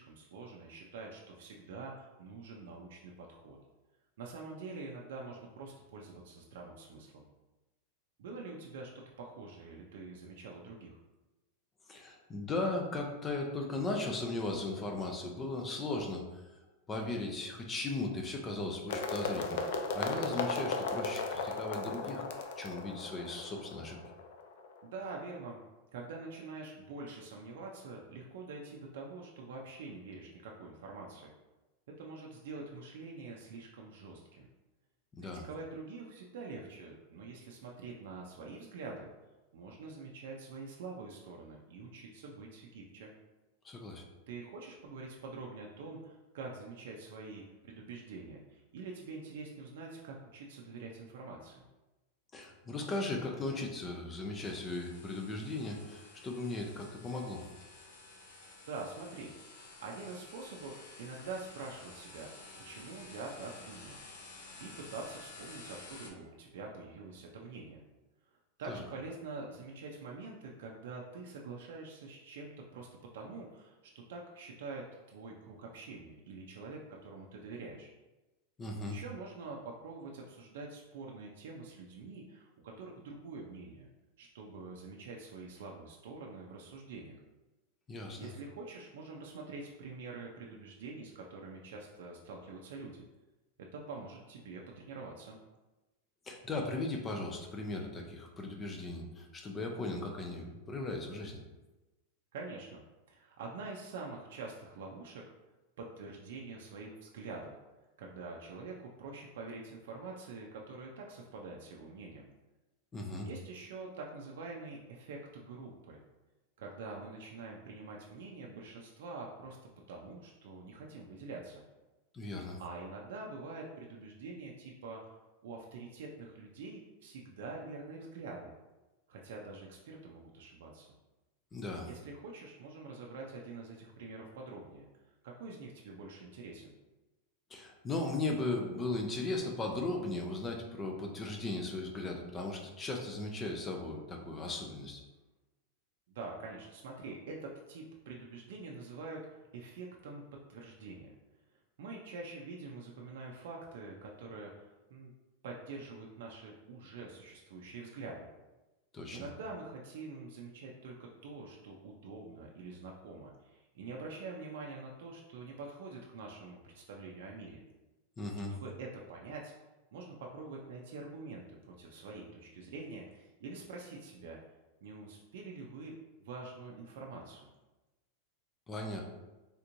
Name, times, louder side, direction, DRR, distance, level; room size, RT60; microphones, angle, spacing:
voice 1, 0.0-3.6 4.2-7.3 8.2-8.9 9.2-11.0 24.8-25.6 25.9-31.3 32.0-34.5 35.2-39.1 39.5-43.1 44.3-51.6 58.7-62.3 62.6-64.0 64.6-67.8 68.6-72.9 73.1-77.9 78.9-83.9 84.2-87.1 88.2-93.0 93.7-95.4 102.3-102.8 103.1-105.2 105.8-107.5 108.0-112.3 113.3-116.0 116.6-119.6 119.9-121.6 122.6-125.0 125.4-128.5 129.1-130.9 131.9-136.7 146.1-150.2 150.5-151.1 151.8-155.1 155.4-158.3 159.1-167.6 168.5-169.5 169.9-174.4 174.8-175.9 176.2-177.5, right 3 dB, 70° right, -1 dB, 0.4 m, -46 dB
voice 2, 11.9-16.4 16.9-22.3 22.6-24.0 35.2-35.5 43.6-44.0 52.3-57.4 68.7-68.8 78.6-79.0 87.9-88.3 96.3-101.4 112.9-113.3 122.1-122.6 131.5-131.9 137.5-145.0 158.9-159.2 168.2-168.5 178.7-179.0, left 2 dB, 15° left, 1 dB, 0.5 m, -37 dB
sound 1, 18.9-24.8, left 4 dB, 70° left, 0.4 m, -36 dB
sound 2, 54.4-66.1, left 3 dB, 90° left, 0.8 m, -52 dB
3.5 x 2.9 x 2.6 m, 1.1 s
supercardioid pair, 160°, 0 cm